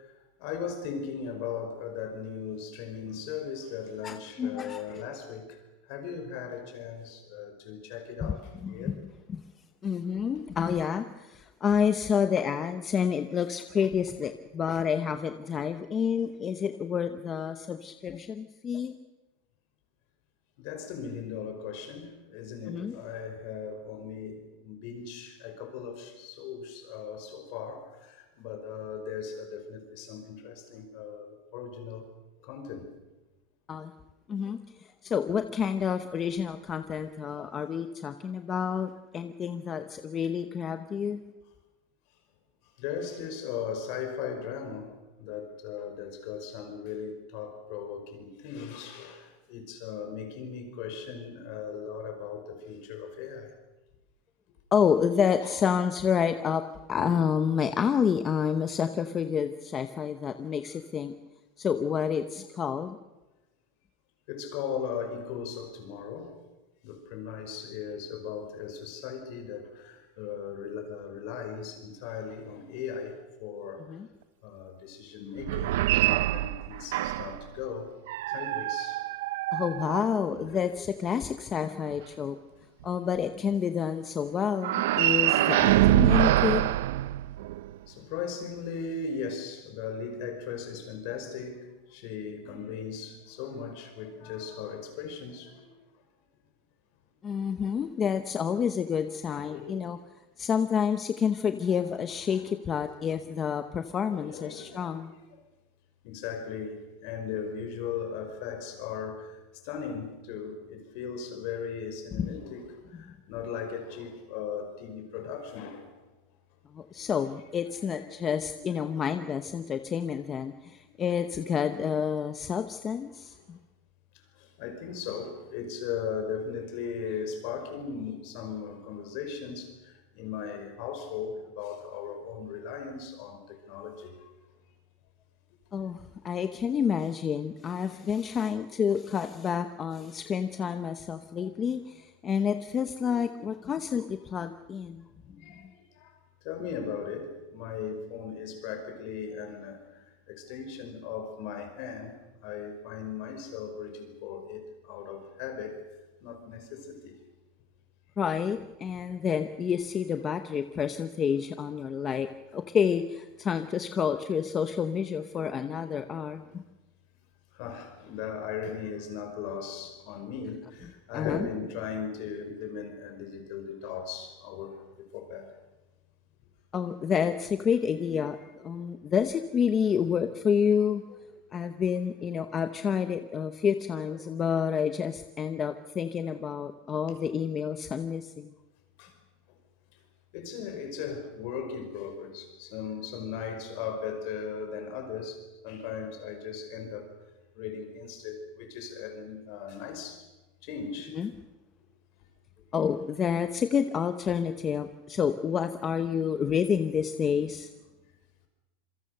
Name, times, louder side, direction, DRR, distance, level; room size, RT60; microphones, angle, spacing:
voice 1, 0.4-5.5 5.9-8.9 20.6-32.1 32.4-32.9 37.3-37.4 41.1-41.2 42.8-44.9 45.2-53.5 55.4-55.6 56.9-57.3 64.3-66.4 66.8-73.9 74.4-75.7 76.0-78.0 78.3-79.0 81.5-81.6 87.9-95.7 99.2-99.8 101.7-101.8 102.3-102.4 102.7-103.1 104.1-105.4 106.0-109.3 109.6-115.9 117.0-117.1 117.8-118.2 118.4-118.9 123.2-123.3 124.6-134.3 137.9-138.0 145.3-145.7 146.0-146.1 146.4-149.8 150.3-152.1 152.4-155.8 156.2-157.2 162.2-162.6 166.4-166.5 167.5-174.8 175.1-175.5 187.1-187.2 189.0-189.1 190.3-197.1 197.6-200.2 200.6-201.1, left 7 dB, 55° left, 6 dB, 5.3 m, -38 dB
voice 2, 4.0-4.8 8.2-8.3 8.6-9.0 9.3-9.4 9.8-18.9 22.7-23.0 33.7-33.9 34.3-34.6 35.0-41.2 54.7-56.6 56.9-61.1 61.6-63.0 73.9-74.1 79.5-82.4 82.8-86.7 97.2-100.0 100.4-105.1 112.1-112.4 116.7-123.6 135.7-145.1 158.2-162.3 162.5-166.6 171.1-171.5 176.7-181.2 181.5-188.5 201.1-201.3 202.7-207.7, left 7 dB, 25° left, 8 dB, 0.9 m, -29 dB
sound 1, 75.4-77.4 78.1-80.5 84.6-87.7, right 15 dB, 75° right, 0.8 m, -25 dB
27.0 x 23.0 x 6.7 m, 1.1 s
supercardioid pair, 150°, 0 cm